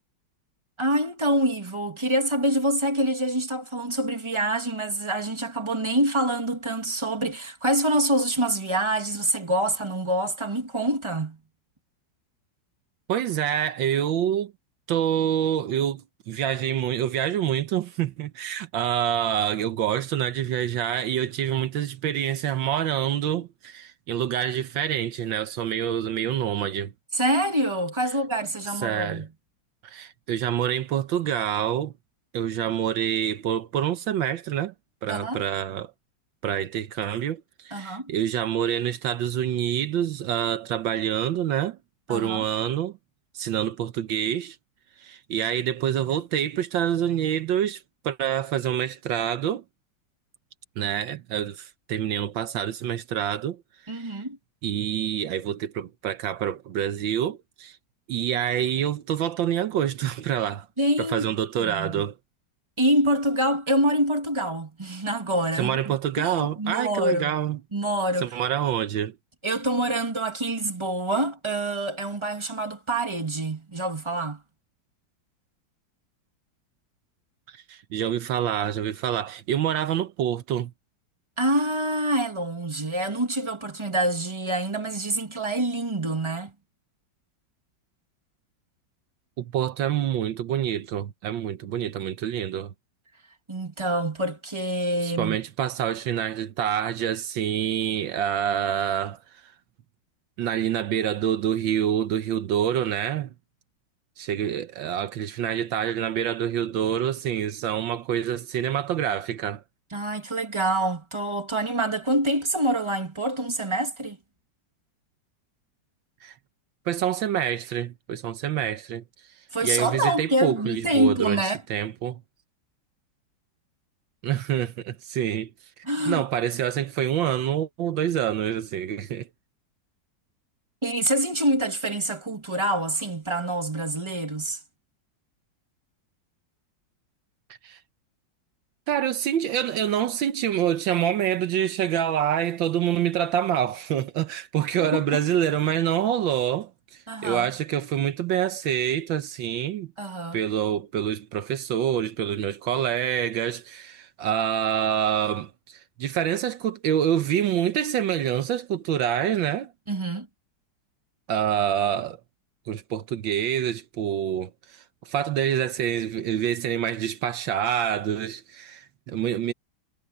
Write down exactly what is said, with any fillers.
Ah, então, Ivo, queria saber de você. Aquele dia a gente estava falando sobre viagem, mas a gente acabou nem falando tanto sobre quais foram as suas últimas viagens. Você gosta, não gosta? Me conta. Pois é, eu tô. Eu viajei muito, eu viajo muito. Ah, eu gosto, né, de viajar e eu tive muitas experiências morando em lugares diferentes, né? Eu sou meio, meio nômade. Sério? Quais lugares você já morou? Sério. Eu já morei em Portugal, eu já morei por, por um semestre, né? Pra, Aham, pra, pra intercâmbio. aham, Eu já morei nos Estados Unidos, ah, trabalhando, né? Por um aham. ano, ensinando português. E aí depois eu voltei para os Estados Unidos para fazer um mestrado, né? Eu terminei ano passado esse mestrado Uhum. e aí voltei para cá para o Brasil e aí eu tô voltando em agosto para lá para fazer um Gente! doutorado. E em Portugal, eu moro em Portugal Você agora. mora em Portugal? Ai, que Moro, legal. Você moro. mora onde? Eu tô morando aqui em Lisboa, ah, é um bairro chamado Parede. Já ouviu falar? Já ouvi falar, já ouvi falar. Eu morava no Porto. Ah, é longe. É, eu não tive a oportunidade de ir ainda, mas dizem que lá é lindo, né? O Porto é muito bonito, é muito bonito, é muito lindo. Então, porque. Principalmente passar os finais de tarde assim, ah, na- ali na beira do, do rio do Rio Douro, né? Chega, ah, aqueles finais de tarde ali na beira do Rio Douro, assim, são uma coisa cinematográfica. Ai, que legal. Tô, tô animada. Quanto tempo você morou lá em Porto? Um semestre? Foi só um semestre, foi só um semestre. Foi E aí eu só não, visitei porque é pouco um Lisboa tempo, durante esse né? tempo. Sim. Não, pareceu assim que foi um ano ou dois anos, assim. E você sentiu muita diferença cultural, assim, pra nós brasileiros? Cara, eu senti, eu, eu não senti, eu tinha maior medo de chegar lá e todo mundo me tratar mal, porque eu era brasileiro, mas não rolou. Eu Aham, acho que eu fui muito bem aceito, assim, aham. pelo, pelos professores, pelos meus colegas. Ah, diferenças, cult- eu, eu vi muitas semelhanças culturais, né? Uhum. Ah, com os portugueses, tipo, o fato deles serem, serem mais despachados.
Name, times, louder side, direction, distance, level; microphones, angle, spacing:
voice 1, 0.8-11.4 27.1-29.3 35.1-35.4 37.7-38.1 42.1-42.4 53.9-54.4 60.8-61.3 61.6-62.0 62.8-65.8 66.2-67.4 67.7-68.3 69.4-74.4 81.4-86.5 93.5-95.4 109.9-114.2 119.5-121.6 125.8-126.2 130.8-134.6 144.8-145.2 147.1-147.5 150.0-150.4 159.9-160.3, right 1 dB, 15° right, 2.2 m, -26 dB
voice 2, 13.1-14.5 14.9-26.9 28.8-29.2 29.8-31.9 32.3-34.7 35.0-35.9 36.4-41.8 42.1-42.9 43.3-44.6 45.0-49.6 50.8-53.6 53.9-54.2 54.6-57.8 58.1-60.7 61.0-62.1 65.6-67.6 68.2-69.2 77.5-80.7 89.4-92.7 95.0-99.2 100.4-103.3 104.2-109.6 116.2-116.3 116.9-119.0 119.6-121.4 121.7-122.2 124.2-125.5 126.0-129.3 137.6-137.8 138.9-149.9 150.3-159.7 161.3-162.2 162.7-169.5, right 10 dB, 80° right, 1.6 m, -26 dB
omnidirectional pair, 2.1 m